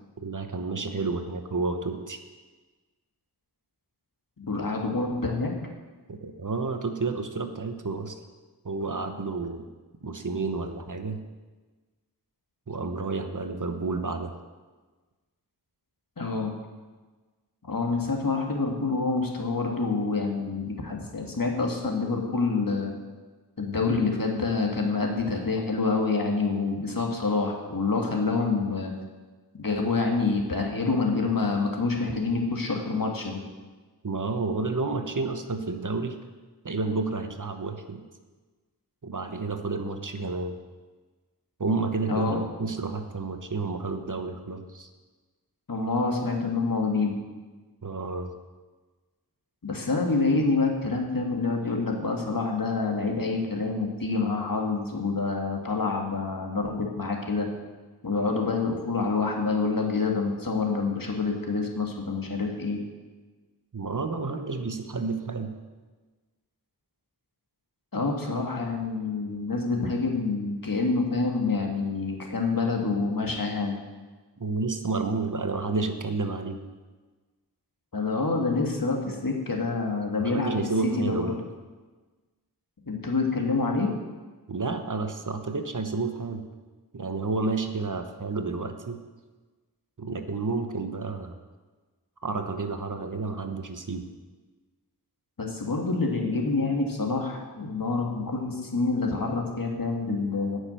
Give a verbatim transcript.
والله كان ماشي حلو هناك هو وتوتي. دول قعدوا مدة هناك. اه توتي ده الأسطورة بتاعتهم أصلا. هو قعد له موسمين ولا حاجة، وقام رايح بقى ليفربول بعدها. اه، اه، من ساعة ما راح ليفربول وهو مستواه برضه يعني بيتحسن. سمعت أصلا ليفربول الدوري اللي فات ده كان مأدي تأدية حلوة أوي يعني، وبسبب صلاح واللي هو خلاهم جابوه يعني تأهلوا من غير ما ما كانوش محتاجين يخشوا آخر ماتش ده. ما هو فاضل لهم ماتشين أصلا في الدوري، تقريبا بكرة هيتلعب واحد، وبعد كده فاضل ماتش كمان. هما كده كده لو اه، خسروا حتى الماتشين هما خدوا الدوري خلاص. هما سمعت إنهم واخدين. اه. بس أنا بيضايقني بقى الكلام، فاهم؟ اللي يقعد يقول لك بقى صلاح ده لعيب أي كلام وبتيجي معاه حظ، وده طلع ب- ضربت معاه كده، ويقعدوا بقى يوقفوا له على الواحد بقى يقول لك إيه ده ده متصور جنب شجرة كريسماس وده مش عارف إيه. ما هو بقى محدش بيسيب حد في حاله. اه، بصراحة يعني الناس بتهاجم كأنه فاهم يعني كان بلده ومشى يعني. ولسه مرموش بقى ده محدش اتكلم عليه. ده اه ده لسه بقى في السكة ده. ده محدش بيلعب هيسيبه في السيتي ده حاله برضه. برضه. انتوا بتتكلموا عليه؟ لا بس ما اعتقدش هيسيبوه في حاله. يعني هو ماشي كده في حاله دلوقتي، لكن ممكن بقى حركة كده حركة كده محدش يسيبه. بس برضه اللي بيعجبني يعني في صلاح إن هو رغم كل السنين اللي اتعرض فيها فاهم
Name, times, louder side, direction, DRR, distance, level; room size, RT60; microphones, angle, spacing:
voice 1, 0.2-2.2 6.1-8.2 8.6-9.6 10.0-11.2 12.7-14.3 34.0-36.2 36.6-38.0 39.0-40.5 41.6-44.9 47.8-48.3 63.7-65.5 74.4-76.6 80.2-81.4 84.5-86.4 86.9-89.0 90.0-91.3 92.2-94.0, right 3 dB, 50° right, 7 dB, 1.0 m, -30 dB
voice 2, 4.4-5.5 16.2-16.5 17.6-22.9 23.6-28.9 29.6-33.4 42.1-42.4 45.7-47.2 49.6-57.5 58.0-62.8 67.9-73.8 77.9-80.5 80.8-81.3 82.9-83.9 95.4-100.6, left 3 dB, 60° left, 1 dB, 2.0 m, -27 dB
9.7 x 6.5 x 8.9 m, 1.3 s
wide cardioid pair, 50°, 39 cm